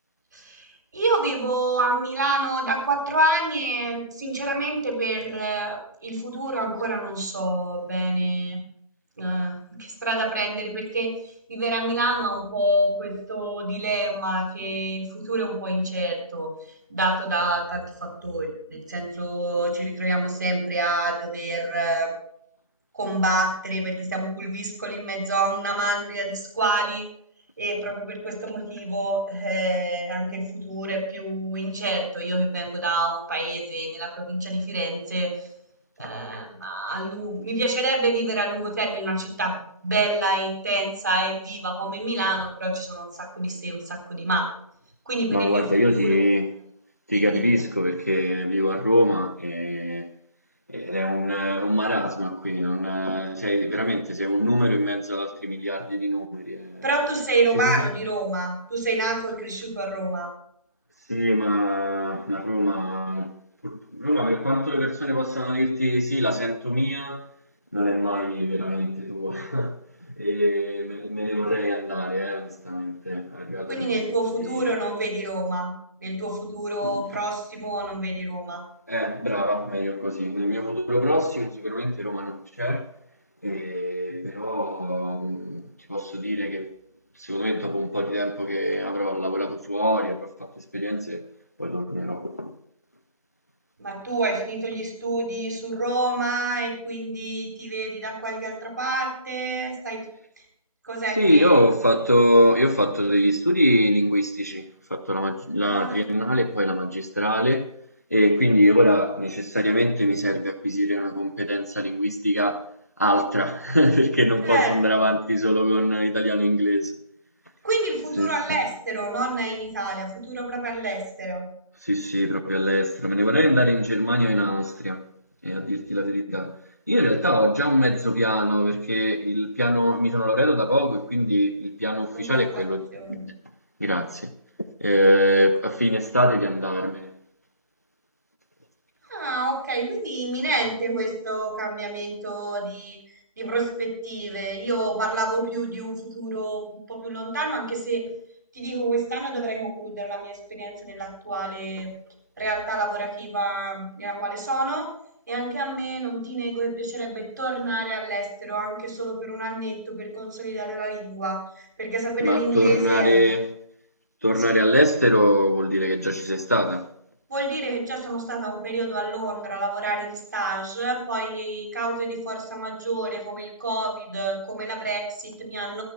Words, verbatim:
Io vivo a Milano da quattro anni e sinceramente per eh, il futuro ancora non so bene eh, che strada prendere perché vivere a Milano ha un po' questo dilemma che il futuro è un po' incerto, dato da tanti fattori, nel senso ci ritroviamo sempre a dover eh, combattere perché siamo pulviscoli in mezzo a una mandria di squali e proprio per questo motivo eh, anche il futuro è più incerto. Io che vengo da un paese nella provincia di Firenze, eh, a lu- mi piacerebbe vivere a lungo termine in una città bella, intensa e viva come Milano, però ci sono un sacco di se e un sacco di ma. Quindi per Ma il mio guarda, io futuro... ti, ti Dimmi. capisco perché vivo a Roma e- ed è un, un marasma qui, non, cioè, veramente sei un numero in mezzo ad altri miliardi di numeri. eh. Però tu sei Secondo romano di me. Roma, tu sei nato e cresciuto a Roma. Sì, ma a Roma, Roma, per quanto le persone possano dirti sì, la sento mia, non è mai veramente tua. E me, me ne vorrei andare, eh, onestamente, arrivato a Quindi nel questo tuo punto futuro di... non vedi Roma, nel tuo futuro prossimo non vedi Roma. Eh, brava, meglio così. Nel mio futuro prossimo sicuramente Roma non c'è, eh, però mh, ti posso dire che secondo me dopo un po' di tempo che avrò lavorato fuori, avrò fatto esperienze, poi tornerò. Ma tu hai finito gli studi su Roma e quindi ti vedi da qualche altra parte? Stai... Cos'è Sì, io ho che... fatto, io ho fatto degli studi linguistici, ho fatto la, mag- la Ah, triennale e poi la magistrale e quindi ora necessariamente mi serve acquisire una competenza linguistica altra perché non posso andare certo. avanti solo con italiano e inglese. Quindi il futuro Sì, sì. all'estero, non in Italia, futuro proprio all'estero. Sì, sì, proprio all'estero. Me ne vorrei andare in Germania o in Austria, e a dirti la verità. Io in realtà ho già un mezzo piano, perché il piano mi sono laureato da poco e quindi il piano ufficiale è quello, Congratulazioni. grazie, eh, a fine estate di andarmene. Ah, ok, quindi imminente questo cambiamento di, di prospettive. Io parlavo più di un futuro un po' più lontano, anche se ti dico, quest'anno dovrei concludere la mia esperienza nell'attuale realtà lavorativa nella quale sono e anche a me, non ti nego, mi piacerebbe tornare all'estero anche solo per un annetto per consolidare la lingua, perché sapere Ma l'inglese, tornare, tornare sì. all'estero vuol dire che già ci sei stata? Vuol dire che già sono stata un periodo a Londra a lavorare in stage, poi cause di forza maggiore come il Covid, come la Brexit mi hanno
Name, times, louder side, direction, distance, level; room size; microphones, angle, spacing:
voice 1, 0.3-8.6 9.2-16.5 16.9-22.1 22.9-27.1 27.6-35.5 36.0-44.5 45.1-46.3 47.1-47.5 56.8-60.3 73.7-75.7 76.0-78.7 93.8-100.0 100.4-100.5 100.8-101.6 105.6-106.0 114.4-115.1 117.6-121.5 132.1-132.6 132.9-133.3 139.1-143.0 143.4-148.1 148.5-151.9 152.4-154.9 155.3-163.3 164.4-164.5 167.3-175.8, right 2 dB, 30° right, 3.8 m, -27 dB
voice 2, 45.3-46.5 47.1-50.1 50.7-56.8 57.6-57.8 61.1-63.3 63.6-67.3 67.7-69.8 70.2-74.1 74.4-74.7 76.8-77.0 78.9-82.9 83.4-85.6 85.9-86.7 87.2-91.2 91.6-92.5 101.1-107.7 108.1-112.7 113.0-116.9 118.2-118.6 121.8-125.0 125.4-126.6 126.9-133.3 133.8-134.3 134.8-137.1 162.2-163.5 164.2-166.8, equal, 25° left, 0.5 m, -23 dB
26.5 x 11.5 x 2.3 m
figure-of-eight pair, 170°, 19 cm